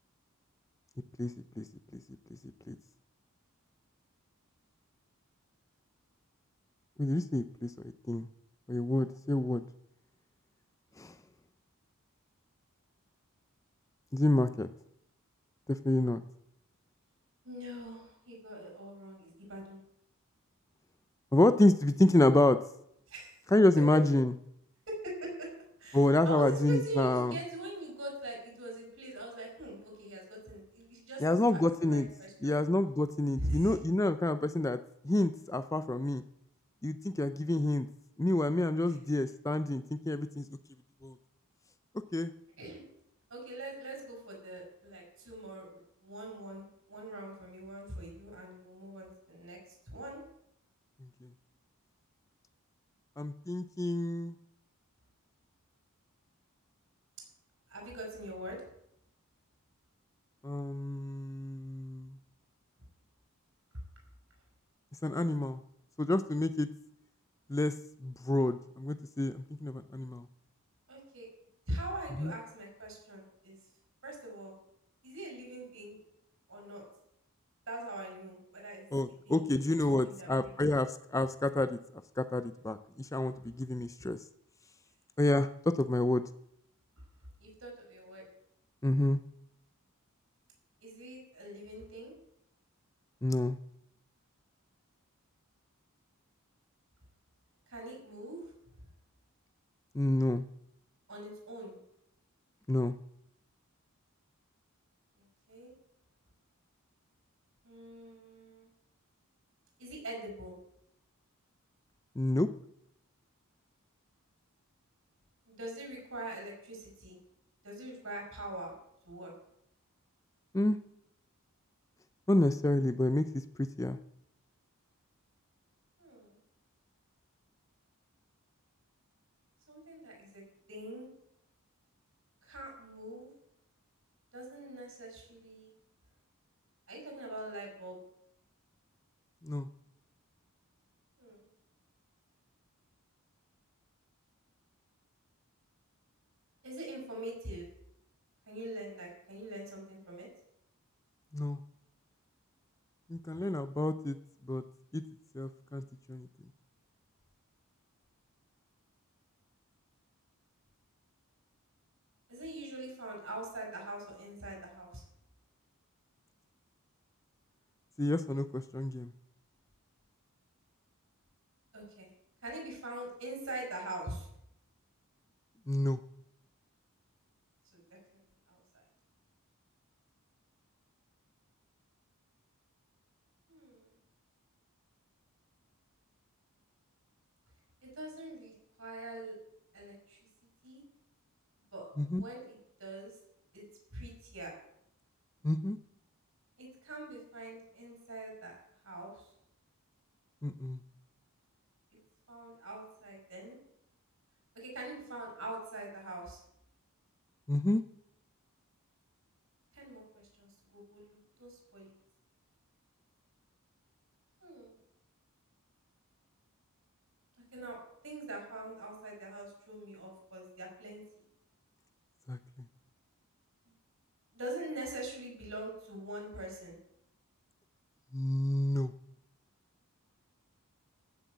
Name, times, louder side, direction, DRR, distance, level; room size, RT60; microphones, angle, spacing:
voice 1, 1.2-1.7 1.9-2.0 2.7-2.8 7.0-7.7 8.1-8.3 8.7-9.6 11.0-11.1 14.1-14.7 15.7-16.2 21.3-22.6 23.5-24.3 25.9-27.3 31.2-32.1 32.4-34.8 35.0-36.2 36.8-37.9 38.2-40.4 41.0-41.1 42.1-42.3 53.2-54.3 60.4-62.1 65.0-65.6 66.0-66.7 67.5-67.7 68.0-70.2 72.2-72.3 78.9-81.8 82.2-84.2 85.2-86.2 88.8-89.2 93.2-93.6 99.9-100.4 102.7-103.0 112.2-112.5 120.5-120.8 122.3-123.3 123.6-124.0 139.4-139.7 151.3-151.6 153.1-154.2 154.5-154.6 154.9-155.0 155.3-156.3 168.0-169.1 175.7-176.0 192.0-192.2 195.4-195.8 200.4-200.8 207.5-207.8 222.3-222.4 228.1-228.9, left 1 dB, 15° left, 12 dB, 0.4 m, -28 dB
voice 2, 17.4-19.8 23.1-23.4 23.9-24.0 24.9-25.5 25.8-32.6 33.4-33.7 38.9-39.0 42.6-42.8 43.3-45.7 46.0-49.6 49.9-50.2 57.7-58.6 70.9-71.3 71.7-73.6 74.0-74.5 75.0-76.0 76.5-76.8 77.7-78.9 79.3-79.5 79.8-80.5 87.4-88.2 90.8-92.1 97.7-98.4 101.1-101.8 105.5-105.7 107.6-108.7 109.8-110.5 115.5-117.2 117.6-118.7 119.0-119.3 126.0-126.4 129.7-130.4 130.7-131.1 132.4-133.3 134.3-135.7 136.9-138.0 141.2-141.5 146.6-147.7 148.5-150.3 162.3-165.0 171.7-172.1 172.4-174.3 177.7-178.2 178.5-178.8 183.5-183.9 187.8-188.5 188.8-189.3 189.7-190.2 190.6-190.8 191.7-191.9 192.1-193.1 193.5-193.6 193.9-194.5 196.6-198.6 198.8-199.3 202.3-203.6 204.5-206.4 209.7-211.9 214.4-214.7 217.5-217.8 218.0-221.0 224.3-226.8, right 1 dB, 60° right, 1 dB, 6.4 m, -43 dB
14.5 x 7.8 x 8.2 m, 0.74 s
head